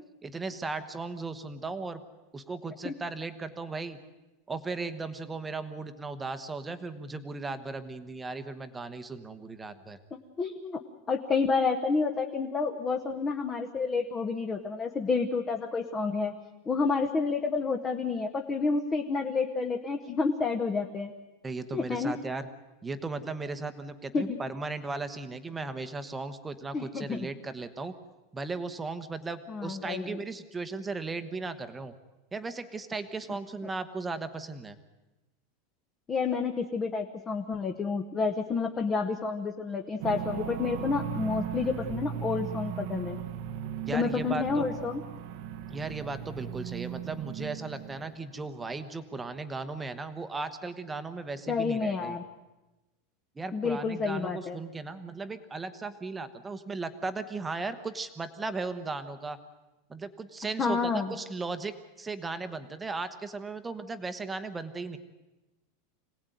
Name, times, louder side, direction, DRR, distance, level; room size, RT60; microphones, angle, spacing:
voice 1, 0.2-2.0 2.3-4.0 4.5-10.0 21.4-22.5 22.8-27.9 28.3-31.9 32.3-34.8 43.9-44.7 45.7-52.2 53.3-59.4 59.9-65.0, right 3 dB, 10° right, 10 dB, 1.1 m, -36 dB
voice 2, 10.4-10.8 11.1-16.3 16.7-21.1 21.7-22.1 24.1-24.4 26.7-27.3 29.5-30.2 36.1-43.2 43.9-45.0 51.5-52.2 53.5-54.6 60.6-61.1, left 4 dB, 15° left, 4 dB, 1.0 m, -29 dB
sound 1, 40.0-48.2, right 9 dB, 45° right, 1.0 m, -37 dB
26.0 x 18.0 x 9.2 m, 1.1 s
supercardioid pair, 180°, 0 cm